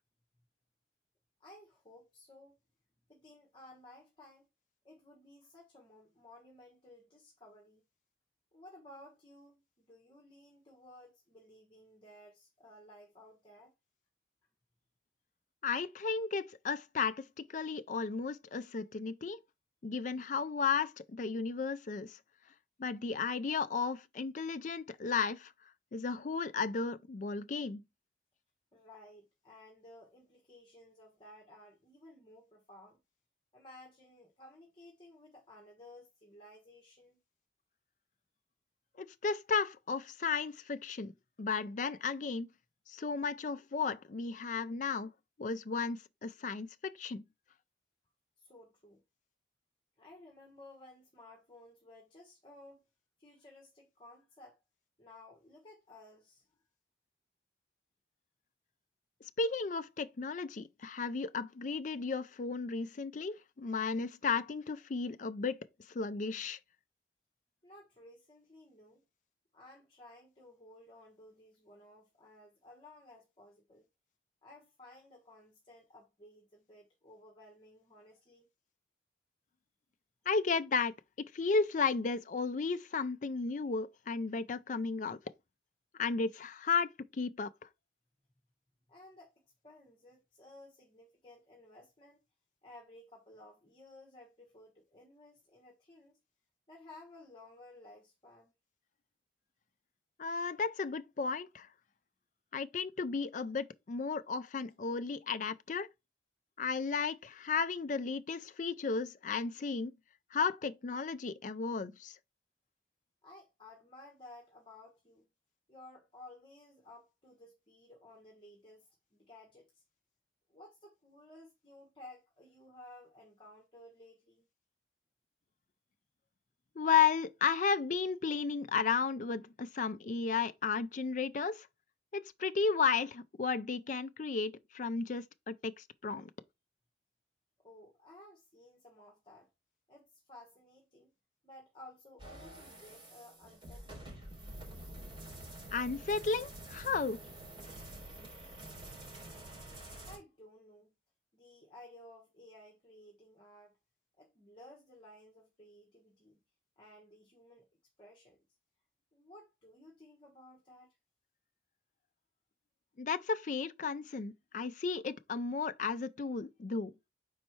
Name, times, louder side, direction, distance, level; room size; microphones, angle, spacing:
voice 1, 1.4-2.5 3.1-4.4 4.8-7.8 8.5-13.7 28.7-33.0 33.5-37.2 48.4-49.0 50.0-52.8 53.2-54.6 55.0-56.5 67.6-69.0 69.5-73.9 74.4-78.5 88.9-89.3 89.6-92.2 92.6-96.2 96.7-98.5 113.2-115.2 115.7-119.8 120.5-124.4 137.6-139.5 139.9-141.1 141.4-144.1 150.0-150.9 151.3-153.8 154.2-156.4 156.8-157.7 158.0-158.4 159.1-161.0, left 1 dB, 25° left, 1.2 m, -56 dB
voice 2, 15.6-19.4 19.8-22.2 22.8-25.5 25.9-27.8 39.0-41.1 41.4-42.5 42.9-45.1 45.4-47.2 59.4-65.6 65.9-66.6 80.3-85.2 86.0-87.5 100.2-101.7 102.5-105.9 106.6-109.9 110.3-112.2 126.8-131.7 132.1-136.3 145.7-147.2 163.0-166.9, left 5 dB, 45° left, 0.4 m, -34 dB
sound 1, 142.2-150.2, right 1 dB, 30° right, 3.7 m, -48 dB
5.5 x 4.3 x 4.5 m
head